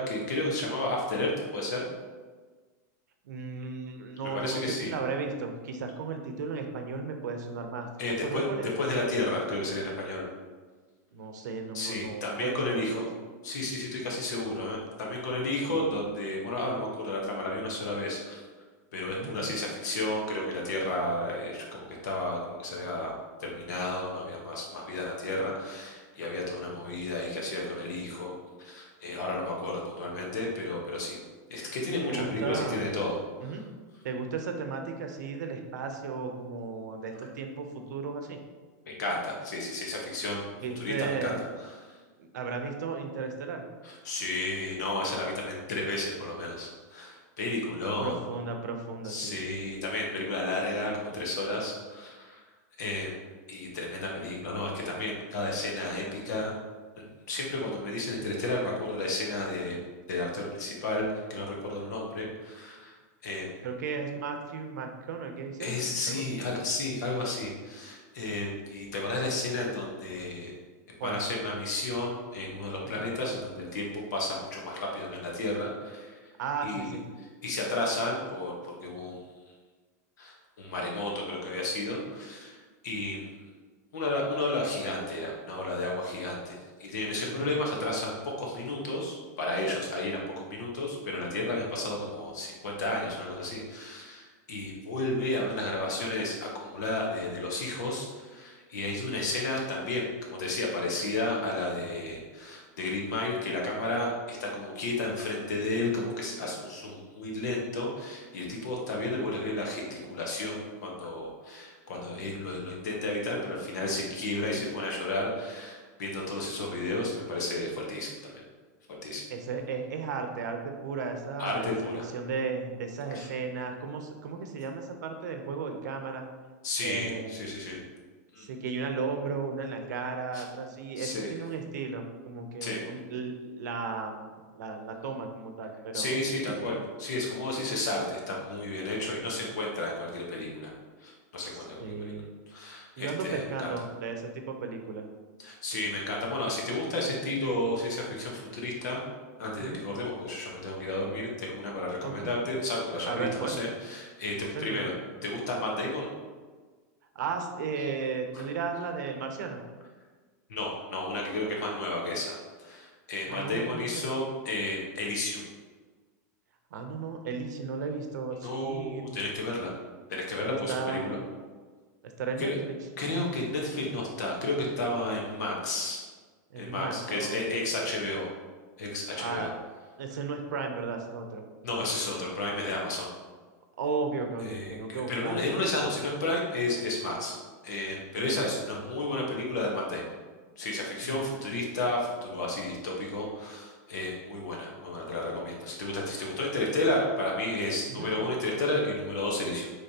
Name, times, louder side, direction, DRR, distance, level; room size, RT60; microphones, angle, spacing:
voice 1, 0.0-1.9 4.2-4.9 8.0-8.5 8.8-10.2 11.7-13.1 13.4-18.4 18.9-23.1 23.4-28.3 28.6-31.2 31.5-33.2 33.4-33.5 38.9-40.4 40.8-41.3 41.7-42.0 43.8-48.2 49.0-52.4 52.8-53.1 53.5-56.5 57.0-59.8 60.1-62.9 63.2-63.5 65.6-70.5 71.0-76.2 76.6-77.0 77.4-79.2 80.2-82.6 82.8-83.3 83.9-118.4 119.0-119.2 121.4-122.1 123.1-123.3 126.6-127.8 128.3-128.5 130.3-130.4 131.0-131.3 132.6-132.8 135.9-140.7 141.0-142.1 142.5-143.7 145.4-149.0 149.4-154.9 155.2-156.1 158.3-158.4 160.5-162.3 162.6-165.4 168.4-169.7 170.1-171.2 172.4-172.6 173.0-176.0 176.6-178.3 178.8-179.5 181.6-183.1 184.4-187.4 187.6-190.0 190.6-199.7, left 2 dB, 80° left, -1 dB, 1.2 m, -32 dB
voice 2, 3.2-7.9 8.2-8.7 11.1-13.0 15.6-16.0 19.2-19.6 32.1-32.9 33.4-33.6 34.0-38.4 40.6-41.4 42.2-43.7 48.0-49.7 63.6-66.4 71.0-71.2 72.8-73.1 76.4-77.0 87.3-87.5 119.3-126.3 126.8-127.4 128.4-136.8 141.5-142.3 143.0-145.1 149.6-149.8 152.0-152.3 153.0-153.6 154.3-154.9 157.1-159.6 163.3-164.1 166.7-169.2 170.7-171.2 172.0-172.7 176.5-177.6 179.2-179.5 180.0-181.4 183.8-185.6 188.3-188.5 191.0-191.2 197.9-198.2, right 5 dB, 85° right, 5 dB, 0.7 m, -35 dB
5.3 x 3.2 x 2.9 m, 1.4 s
supercardioid pair, 135°, 9 cm